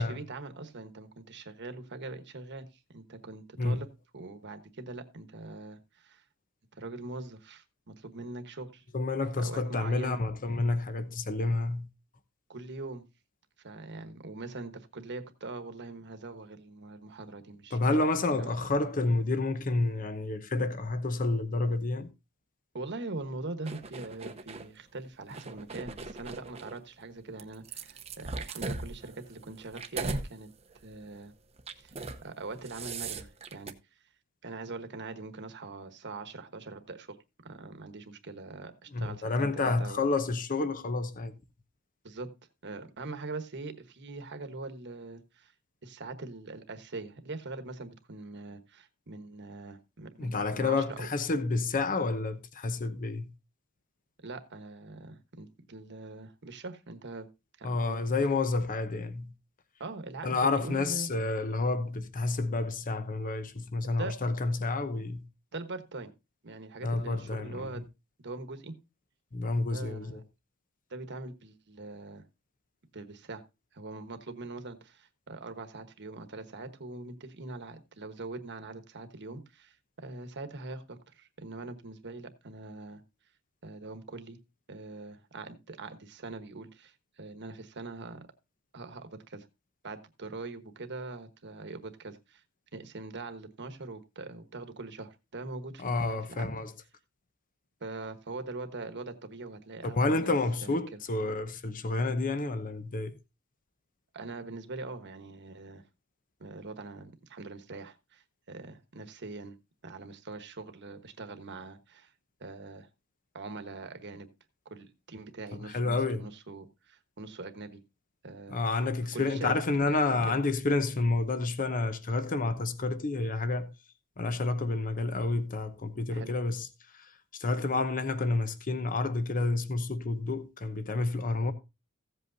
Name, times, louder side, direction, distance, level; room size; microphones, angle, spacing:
voice 1, 0.0-2.6 2.9-6.2 6.7-8.8 9.4-10.2 12.5-13.0 13.6-18.0 18.3-18.5 22.7-30.5 30.8-31.3 31.8-31.9 32.2-33.7 34.4-37.2 37.4-40.0 42.0-42.3 42.6-45.5 45.8-51.1 54.2-57.3 57.6-58.0 59.8-61.1 64.0-64.2 65.5-66.1 66.4-67.8 68.2-68.8 69.7-70.2 70.9-72.2 72.9-73.4 73.7-83.0 83.6-84.4 84.7-88.3 88.7-89.5 89.8-92.4 92.7-96.4 97.8-100.3 100.6-101.0 104.1-105.8 106.4-109.6 109.8-112.1 112.4-112.9 113.3-114.3 114.6-117.8 118.2-118.6 119.1-119.5 119.9-120.4 126.1-126.3, right 3 dB, 55° right, 1.2 m, -42 dB
voice 2, 8.9-11.9 17.7-22.1 38.9-41.3 50.2-53.3 57.6-59.3 60.2-65.3 66.8-67.7 69.3-70.2 95.8-96.7 99.8-103.2 115.6-116.2 118.5-123.7 124.2-126.7 126.9-131.5, left 3 dB, 40° left, 0.8 m, -29 dB
sound 1, 23.7-24.7 25.2-26.8 27.4-30.3 30.7-31.0 31.6-32.2 32.5-33.7, right 3 dB, 30° right, 0.8 m, -38 dB
15.5 x 8.0 x 2.6 m
head